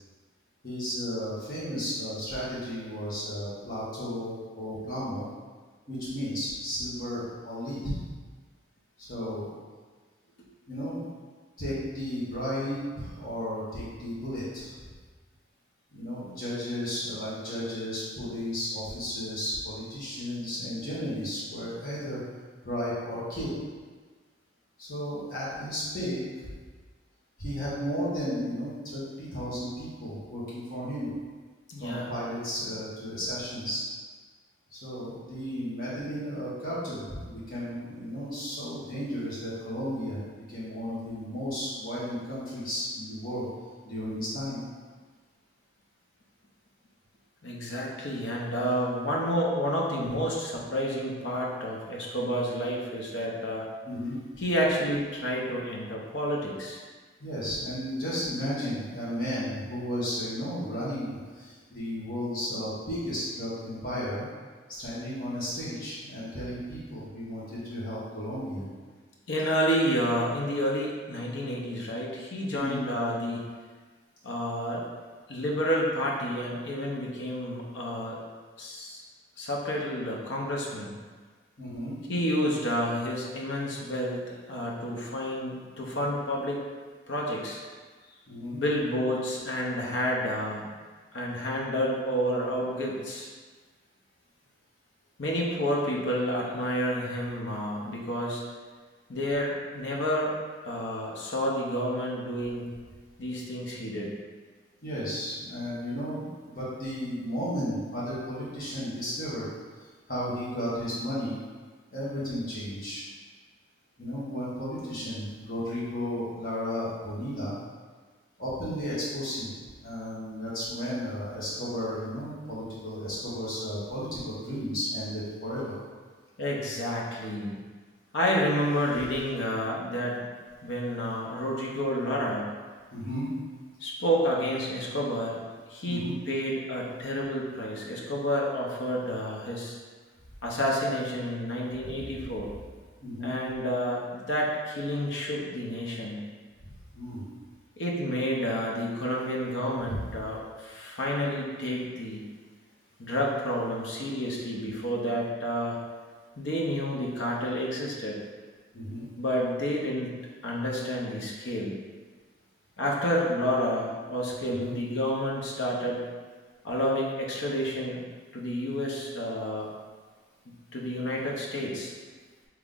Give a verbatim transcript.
His uh, famous uh, strategy was uh, plateau or plamo, which means silver or lead. So, you know, take the bribe or take the bullet. You know, judges like judges, police officers, politicians, and journalists were either bribed or killed. So at his peak, he had more than you know thirty thousand people working for him, from Yeah. pilots uh, to assassins. So the Medellin uh, cartel became you know so dangerous that Colombia became one of the most violent countries in the world during his time. Exactly, and uh, one more, one of the most surprising part of Escobar's life is that uh, Mhm. he actually tried to enter politics. Yes, and just imagine a man who was, uh, you know, running the world's uh, biggest drug empire, standing on a stage and telling people he wanted to help Colombia. In early, uh, in the early nineteen eighties, right, he joined Mhm. uh, the uh, Liberal Party and even became a s- subtitled congressman. Mhm. He used uh, his immense wealth uh, to find to fund public projects, build Mhm. boats, and had uh, and handed over outgifts. Many poor people admire him uh, because they never uh, saw the government doing these things he did. Yes, and you know, but the moment other politicians discovered how he got his money, everything changed. You know, one politician, Rodrigo Lara Bonilla, openly exposed him, and that's when uh, Escobar, you know, political Escobar's uh, political dreams ended forever. Exactly. I remember reading uh, that when uh, Rodrigo Lara Hmm. spoke against Escobar, he Hmm. paid a terrible price. Escobar offered uh, his assassination in nineteen eighty-four, Hmm. and uh, that killing shook the nation. Mm. It made uh, the Colombian government uh, finally take the drug problem seriously. Before that, uh, they knew the cartel existed, Hmm. but they didn't understand the scale. After Laura was killed, the Hmm. government started allowing extradition to the U S uh, to the United States.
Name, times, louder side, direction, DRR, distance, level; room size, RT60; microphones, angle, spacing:
voice 1, 0.6-5.3 5.9-7.9 9.0-9.5 10.7-11.0 11.6-14.7 15.9-22.2 22.6-23.5 24.8-26.2 27.4-31.1 31.8-33.8 34.7-43.5 43.8-44.6 53.8-54.2 57.2-64.3 64.7-68.7 72.5-73.0 81.6-82.0 88.3-88.6 104.8-109.5 110.1-111.3 111.9-113.0 114.0-117.5 118.4-119.5 119.8-125.7 132.9-133.2 135.9-136.1 142.1-142.2 143.0-143.3 146.9-147.3 149.9-150.0 158.7-159.0 164.4-164.7, equal, 50° left, -9 dB, 1.4 m, -34 dB
voice 2, 31.7-32.1 47.4-53.7 54.4-56.8 69.3-73.4 74.2-74.9 75.3-78.2 78.6-79.0 79.4-80.9 82.1-86.6 87.1-87.6 88.6-90.7 91.1-93.3 95.2-98.4 99.1-100.3 100.6-102.7 103.2-104.2 126.4-127.6 128.1-130.2 130.6-132.5 133.8-135.4 135.7-139.8 140.4-142.5 143.2-146.3 147.8-152.3 153.0-155.8 156.4-158.2 159.2-160.1 160.4-161.8 162.8-166.0 166.6-168.1 168.3-169.7 170.5-171.9, equal, 90° left, -2 dB, 0.7 m, -30 dB
3.5 x 3.1 x 3.8 m, 1.4 s
head